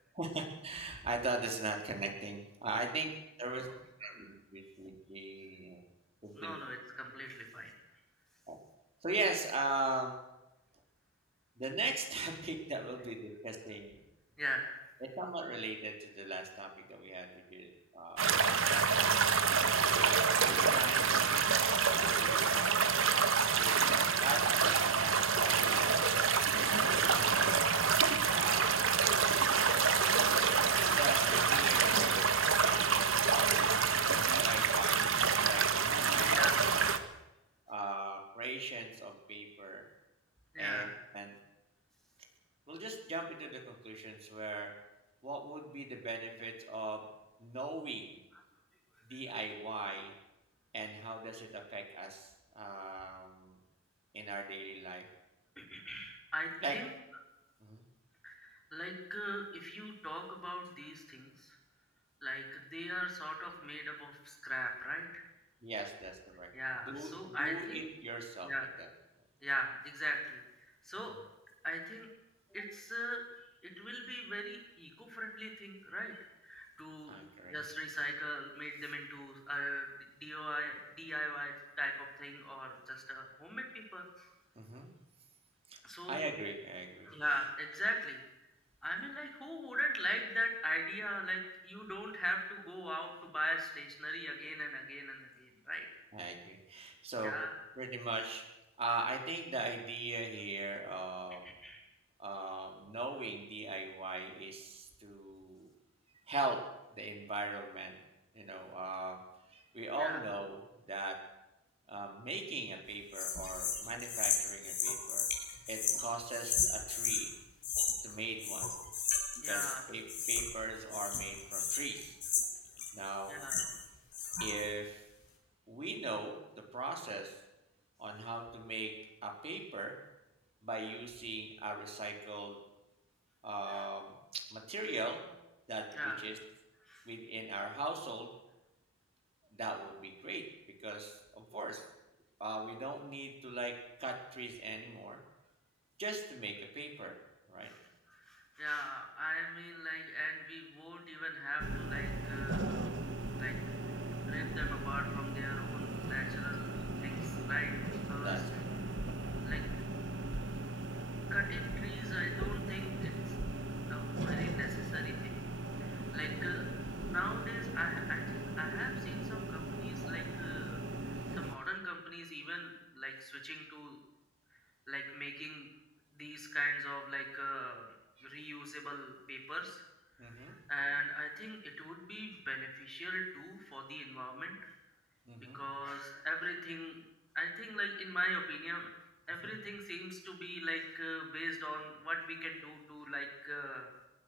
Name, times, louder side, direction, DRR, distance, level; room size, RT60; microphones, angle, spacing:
voice 1, 0.1-3.1 3.4-3.7 4.0-4.3 4.5-5.8 6.2-6.5 8.5-8.6 9.0-10.2 11.6-14.0 15.2-18.3 18.7-18.8 20.2-21.6 22.0-27.5 28.3-29.4 29.9-30.2 30.6-32.3 32.6-33.5 34.3-36.3 37.7-39.8 40.6-40.9 41.1-41.4 42.7-44.7 45.2-47.0 47.4-48.2 49.1-50.1 50.7-53.6 54.1-55.1 56.6-56.7 57.6-57.8 65.6-66.5 66.9-68.5 68.8-68.9 77.1-77.6 84.6-84.9 85.7-85.8 86.1-87.1 96.1-97.4 97.8-98.4 98.8-101.5 102.2-105.7 106.3-106.6 106.9-108.0 108.3-109.2 109.5-110.6 110.9-111.2 111.9-115.3 115.7-117.3 118.0-118.7 119.4-120.0 120.3-122.2 122.9-123.4 124.4-125.0 125.7-126.4 126.7-127.4 128.0-128.9 129.2-130.0 130.6-132.6 133.4-135.2 135.7-135.8 136.2-136.4 137.1-138.3 139.5-140.4 140.8-141.8 142.4-143.7 144.0-145.2 146.0-147.2 147.5-147.7 158.2-158.8 166.1-166.4 180.2-180.6 185.3-185.6 189.4-189.5, right 2 dB, 30° right, 3 dB, 4.5 m, -40 dB
voice 2, 6.3-7.7 14.4-14.8 18.6-19.0 19.8-20.2 29.2-29.7 36.1-36.9 40.5-41.0 49.1-49.2 55.6-56.9 58.2-61.6 62.2-65.3 66.5-67.8 68.4-68.7 69.4-71.2 71.6-72.1 72.5-73.2 73.6-76.1 76.4-77.1 77.5-79.9 80.2-84.3 85.8-86.2 87.0-88.2 88.8-95.9 97.2-97.5 98.9-99.0 101.4-101.8 109.9-110.2 119.4-119.9 123.3-123.7 133.7-133.9 135.9-136.2 136.8-137.1 147.6-152.9 153.3-153.8 154.3-156.7 157.0-158.3 159.4-159.6 161.3-163.3 163.9-165.4 165.8-166.6 167.1-174.0 174.9-175.7 176.1-177.8 178.2-179.8 180.2-184.5 185.4-187.0 187.3-188.9 189.3-193.9, equal, ahead, 1 dB, 5.0 m, -40 dB
sound 1, 18.2-37.0, right 6 dB, 80° right, 2.1 m, -28 dB
sound 2, 113.1-117.2 117.6-118.1 118.4-119.8 120.1-120.6 120.9-123.8 124.1-124.7, left 7 dB, 40° left, 6.8 m, -35 dB
sound 3, 151.6-171.6, right 1 dB, 60° right, 1.7 m, -39 dB
25.0 x 21.5 x 6.6 m, 0.95 s
head